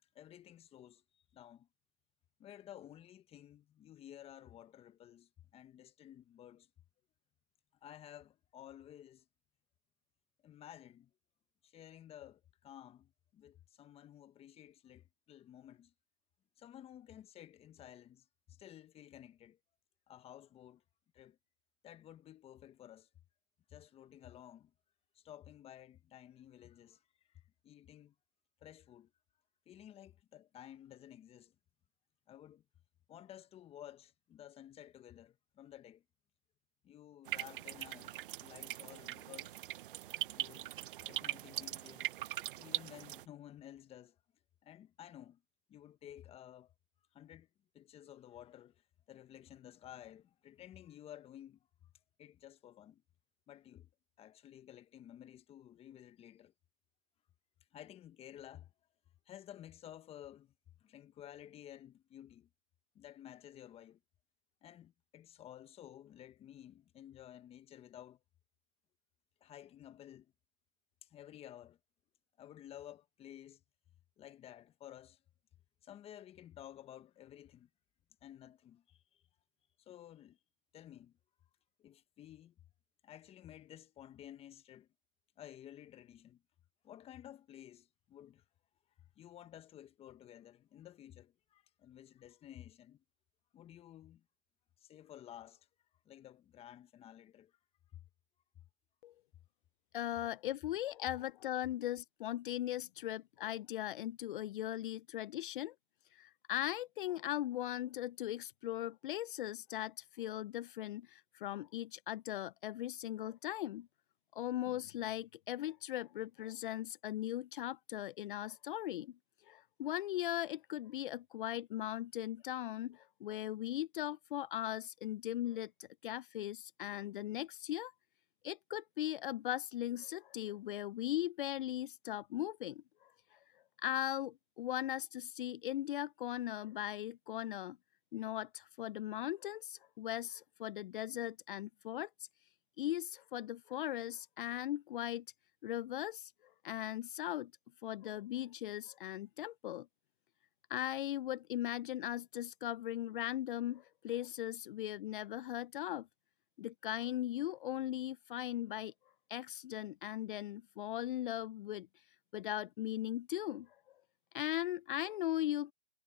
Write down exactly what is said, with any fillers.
Everything slows down, where the only thing you hear are water ripples and distant birds. I have always imagined sharing the calm with someone who appreciates little moments, someone who can sit in silence, still feel connected. A houseboat trip that would be perfect for us. Just floating along, stopping by tiny villages, eating fresh food, feeling like the time doesn't exist. I would want us to watch the sunset together from the deck. You wrapped in a light shawl because you definitely feel safe, even when no one else does. And I know you would take a hundred pictures of the water, the reflection, the sky, pretending you are doing it just for fun. But you actually collecting memories to revisit later. I think Kerala has the mix of uh, tranquility and beauty that matches your vibe. And it's also let me enjoy nature without hiking uphill every hour. I would love a place like that for us. Somewhere we can talk about everything and nothing. So tell me, if we actually made this spontaneous trip a yearly tradition, what kind of place would you want us to explore together in the future? And which destination would you say for last, like the grand finale trip? Uh, if we ever turn this spontaneous trip idea into a yearly tradition, I think I want uh, to explore places that feel different from each other every single time. Almost like every trip represents a new chapter in our story. One year it could be a quiet mountain town where we talk for hours in dim lit cafes, and the next year it could be a bustling city where we barely stop moving. I want us to see India corner by corner, north for the mountains, west for the desert and forts, east for the forests and quiet rivers, and south for the beaches and temple. I would imagine us discovering random places we've never heard of, the kind you only find by accident and then fall in love with without meaning to. And I know you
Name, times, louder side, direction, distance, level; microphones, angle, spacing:
voice 1, 0.1-1.7 2.4-6.7 7.8-9.2 10.4-11.1 11.6-15.9 16.6-19.6 20.1-20.8 21.1-21.4 21.8-23.1 23.7-24.7 25.1-27.0 27.3-28.1 28.6-29.1 29.7-31.5 32.3-32.6 33.1-36.0 36.8-39.6 40.3-40.7 41.0-42.2 42.6-44.2 44.6-45.4 45.7-46.7 47.1-47.5 47.7-48.8 49.1-51.7 52.2-53.0 53.5-53.9 54.2-56.5 57.7-58.7 59.3-60.5 60.8-62.5 62.9-64.0 64.6-68.2 69.4-70.3 71.0-71.8 72.4-73.6 74.2-75.2 75.8-77.7 78.2-79.2 79.8-80.4 80.7-81.1 81.8-82.5 83.0-84.9 85.4-86.4 86.8-88.4 89.2-93.0 93.5-94.2 94.8-95.7 96.0-97.5 97.9-98.0, left 11 dB, 20° left, 1.3 m, -54 dB
sound 1, 37.3-43.2, right 13 dB, 60° right, 0.9 m, -41 dB
voice 2, 99.9-105.7 106.1-113.9 114.3-119.1 119.5-127.9 128.4-133.4 133.8-137.8 138.1-142.1 142.8-145.2 145.6-146.3 146.6-147.5 147.8-149.9 150.7-156.1 156.6-158.9 159.3-161.9 162.3-163.7 164.3-165.7, left 13 dB, 55° left, 0.8 m, -39 dB
hypercardioid pair, 130°, 30 cm